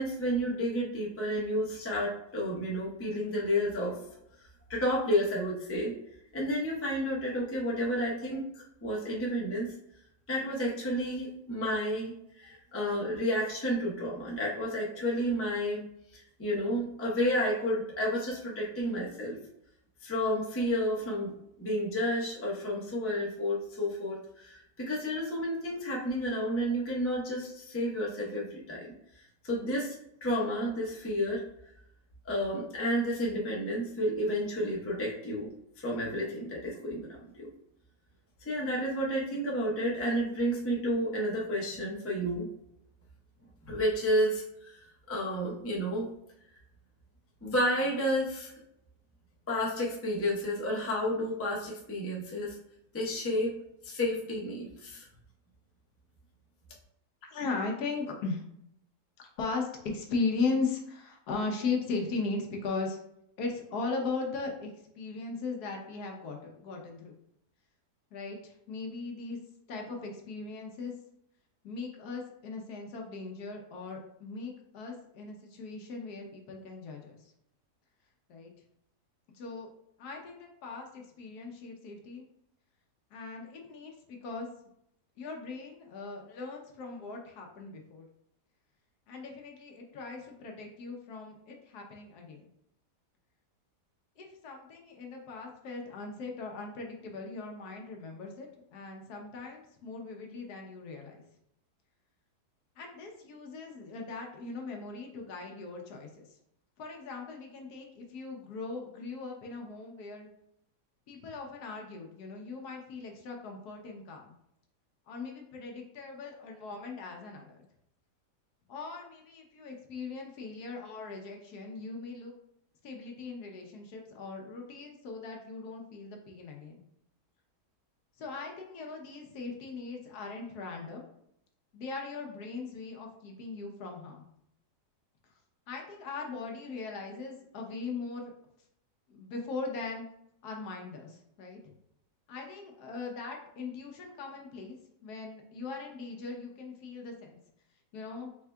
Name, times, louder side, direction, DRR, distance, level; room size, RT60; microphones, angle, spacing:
voice 1, 0.0-4.0 4.7-5.9 6.3-9.7 10.3-15.8 16.1-19.4 20.0-21.3 21.6-28.9 29.1-30.0 30.2-31.4 32.2-35.5 35.8-37.5 38.4-42.5 43.7-46.1 47.4-48.5 49.5-52.6 52.9-53.6 53.8-55.1, equal, 15° left, -4 dB, 0.4 m, -31 dB
voice 2, 57.3-58.4 59.2-63.0 63.4-67.2 68.1-69.4 69.7-70.9 71.6-77.3 78.3-78.5 79.3-79.7 80.0-82.3 83.1-84.5 85.2-88.1 89.1-92.5 94.2-101.2 102.8-106.3 106.8-110.3 111.1-114.3 115.1-117.6 118.7-122.3 122.8-126.8 128.2-131.1 131.7-134.2 135.7-138.3 139.1-140.1 140.4-141.7 142.3-144.8 145.0-147.4 147.9-148.3, left 4 dB, 75° left, 1 dB, 1.2 m, -38 dB
4.6 x 3.5 x 2.2 m, 0.76 s
omnidirectional pair, 1.8 m